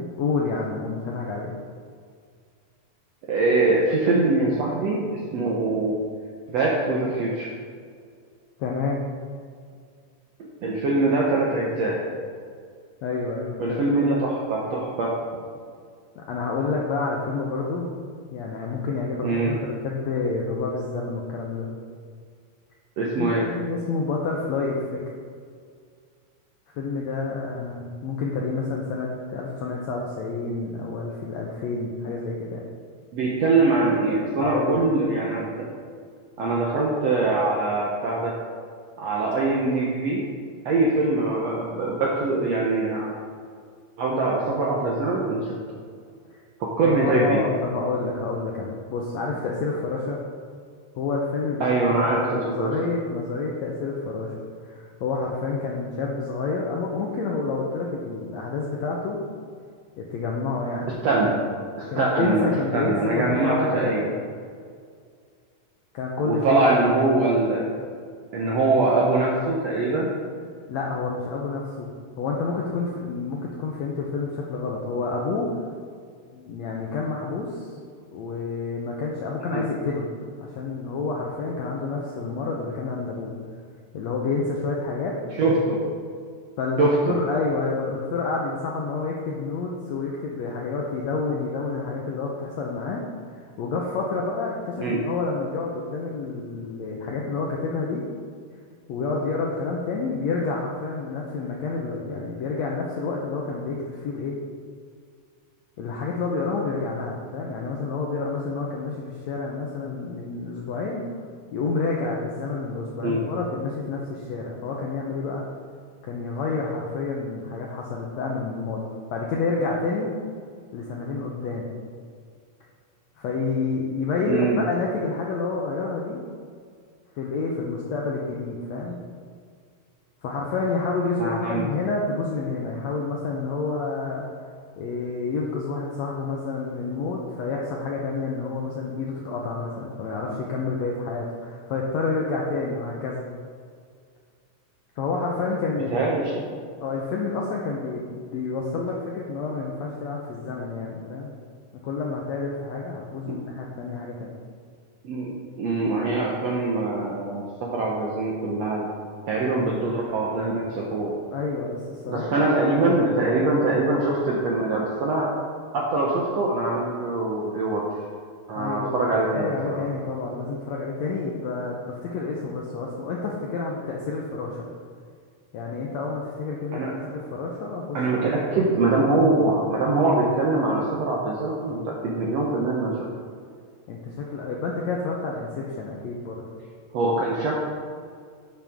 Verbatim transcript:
قول يا عم سامعك عليك. آه، في فيلم يا صاحبي اسمه باك تو ذا فيوتشر. تمام. الفيلم ده تلات أجزاء. ايوه ايوه. والفيلم ده تحفة تحفة. انا هقول لك بقى على فيلم برضو، يعني ممكن يعجبك عشان انت مم. بتحب رجوع بالزمن والكلام ده. اسمه في ايه؟ فيلم اسمه باتر فلاي افكت. الفيلم ده ممكن تلاقيه مثلا سنة ألف وتسعمية وتسعة وتسعين أو ألف ألفين حاجة زي كده يعني. بيتكلم عن ايه؟ اصل انا كل يعني انا دخلت على بتاع ده على اي ام دي بي. اي فيلم باك يعني عودة على سفر عبر الزمن انا شفته. فكرني طيب بيه. اه طب هقول لك هقول لك انا، بص، عارف تأثير الفراشة؟ هو الفيلم ايوه انا بيتكلم عارف عن تذكرته. نظرية نظرية تأثير الفراشة. هو حرفيا كان شاب صغير، أما ممكن لو لو قلت لك الأحداث بتاعته تجمعه يعني. استنى كان استنى بينسى كان استنى انا بينسى جمعت تقريبا. كان كل وطلع شوية. ان هو ال... ان هو ابو نفسه تقريبا. لا هو مش أبو نفسه. هو أنت ممكن تكون ف... ممكن تكون فهمت الفيلم بشكل غلط. هو أبوه يعني كان محبوس، وما كانش أبوه كان عايز يقتله عشان هو حرفيا كان عنده نفس المرض اللي كان عند أبوه، اللي هو بينسى شوية حاجات. شفته شفته. فالدكتور ايوه ايوه الدكتور قعد ينصحه ان هو يكتب نوتس ويكتب حاجات، يدون يدون الحاجات اللي هو بتحصل معاه. وجا في فتره بقى اكتشف ان هو لما بيقعد قدام ال- الحاجات اللي هو كاتبها دي ويقعد يقرا الكلام تاني، بيرجع حرفيا لنفس المكان، اللي يعني بيرجع لنفس الوقت اللي هو كان بيكتب فيه الايه، الحاجات اللي هو بيقراها بيرجع لها. فاهم يعني؟ مثلا هو بيقرا مثلا ان هو كان ماشي في الشارع مثلا من اسبوعين، يقوم راجع بالزمن من اسبوعين مم. ورا كان ماشي في نفس الشارع. فهو كان يعمل ايه بقى؟ كان يغير حرفيا حاجات حصلت بقى من الماضي، بعد كده يرجع تاني لسنتين قدام، فيبين لك بقى مم. ناتج الحاجه اللي هو غيرها دي في الايه، في المستقبل الجديد. فاهم؟ فحرفيا يحاول يصلح حاجه من فهمت. هنا تبوظ من هنا. يحاول مثلا ان هو إيه، ينقذ واحد صاحبه مثلا من الموت، فيحصل حاجة تانية ان هو مثلا ايده تتقطع مثلا فما يعرفش يكمل بقية حياته، فيضطر يرجع تاني وهكذا. فهو حرفيا كان بيتهيألي ش- اه الفيلم اصلا كان بي... بيوصل لك فكرة ان هو ما ينفعش تلعب في الزمن يعني. فاهم؟ كل ما هتعمل في حاجة هتبوظ من الناحية التانية حاجة تانية. مم. هي أفلام آه، السفر عبر الزمن كلها تقريبا بتدور في عقلها نفس هو. ايوه بس بس الصراحة. أنا تقريبا تقريبا تقريبا شفت الفيلم ده، بس أنا حتى لو شفته أنا هعمل له ري واتش. ايوه هتفرج عليه تاني اتفرج عليه بصراحة. تاني طبعا، لازم تتفرج عليه تاني. ب- بفتكر اسمه، بس هو اسمه انت افتكرها بتأثير الفراشة. يعني انت اول ما تفتكر كلمة أنا تأثير الفراشة خش أنا عليه. متأكد ما دام هو ما دام هو بيتكلم عن السفر عبر الزمن، أنا متأكد مليون في المية إن أنا شفته. انت شكل يبقى انت كده اتفرجت على انسبشن اكيد برضه. هو كان شاب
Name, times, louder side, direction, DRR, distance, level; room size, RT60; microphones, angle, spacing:
voice 1, 0.0-1.5 8.6-9.0 13.0-13.9 16.2-17.9 18.3-21.7 23.2-25.0 26.7-32.7 34.4-34.9 36.4-36.7 46.8-50.2 51.0-54.3 54.7-59.2 60.0-61.0 61.9-64.0 65.9-66.8 70.7-71.9 72.2-75.5 76.3-77.7 78.1-80.1 80.4-83.3 83.9-85.1 86.6-93.0 93.3-98.0 98.9-104.4 105.8-111.0 111.5-115.4 116.0-118.8 119.1-120.1 120.7-121.7 123.2-126.2 127.1-129.0 130.2-134.3 134.8-143.3 145.0-146.1 146.8-151.3 151.8-154.4 161.3-163.1 168.5-174.6 175.5-178.8 183.9-186.4, left 4 dB, 80° left, -1 dB, 1.6 m, -29 dB
voice 2, 3.3-5.9 6.5-7.5 10.6-12.0 13.6-15.4 19.2-19.5 23.0-23.4 33.1-35.7 36.4-38.3 39.0-40.2 40.6-43.1 44.0-45.5 46.6-47.4 51.6-52.7 61.0-61.4 61.8-64.0 66.2-67.7 68.3-70.1 79.5-79.6 85.4-85.8 86.8-87.2 94.8-95.0 113.0-113.2 124.3-124.6 131.2-131.7 145.9-146.6 153.3-153.4 155.0-158.9 159.3-161.1 162.1-165.3 165.7-167.8 168.5-169.8 176.7-176.9 177.9-182.9 186.9-187.7, right 2 dB, 75° right, -3 dB, 1.5 m, -23 dB
11.5 x 7.3 x 3.6 m, 2.1 s
omnidirectional pair, 4.2 m